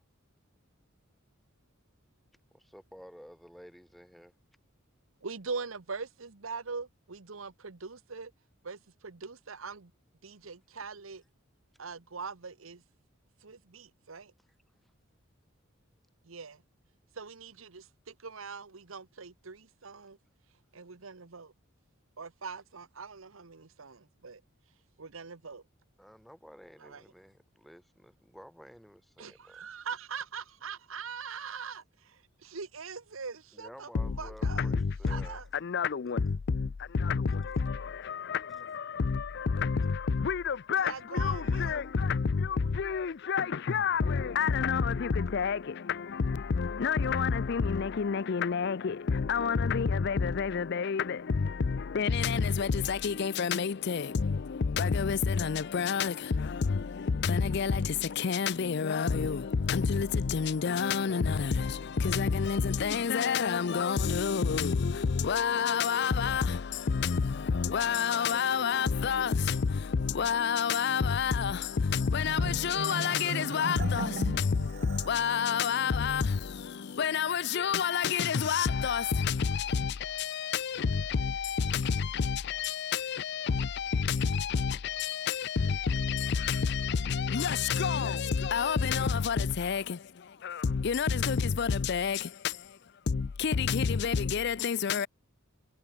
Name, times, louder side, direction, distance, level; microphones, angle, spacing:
voice 1, 2.5-4.3 26.0-29.6 33.5-35.4, equal, ahead, 2.9 m, -52 dB
voice 2, 5.2-8.3 8.6-9.9 10.2-11.2 11.8-12.8 13.4-14.3 16.3-16.6 17.1-20.2 20.7-21.5 22.2-24.4 25.0-25.6 26.8-27.0 29.2-33.9 34.2-34.7 35.1-35.4 40.8-41.8, right 5 dB, 85° right, 1.2 m, -42 dB
voice 3, 33.9-35.3 35.5-95.1, left 6 dB, 55° left, 0.5 m, -29 dB
Marimba xylophone, 72.2-75.6, right 3 dB, 50° right, 0.6 m, -38 dB
head